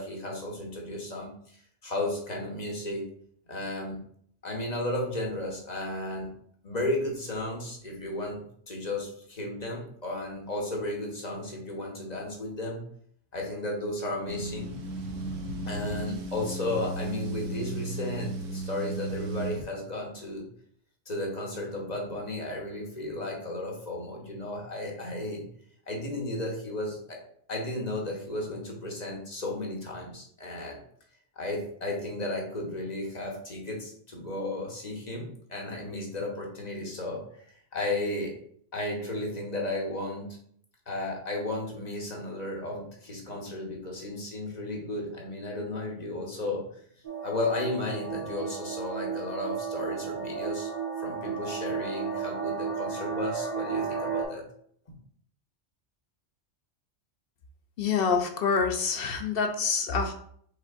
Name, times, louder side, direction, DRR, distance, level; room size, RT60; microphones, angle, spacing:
voice 1, 0.0-1.6 1.8-3.1 3.5-4.1 4.4-6.3 6.6-8.4 8.7-12.8 13.3-14.7 15.7-20.5 21.1-25.4 25.9-27.2 27.5-30.8 31.4-37.2 37.7-38.4 38.7-40.4 40.9-46.6 47.2-50.7 51.0-54.4, left 1 dB, 35° left, -1 dB, 1.1 m, -34 dB
sound 1, 14.3-19.6, right 1 dB, 80° right, 1.2 m, -35 dB
Clang Cinematic Reversed, 47.0-54.2, right 6 dB, 40° right, 1.4 m, -33 dB
voice 2, 57.8-60.1, left 5 dB, 60° left, 5 dB, 0.6 m, -26 dB
5.3 x 3.8 x 2.5 m, 0.62 s
omnidirectional pair, 1.3 m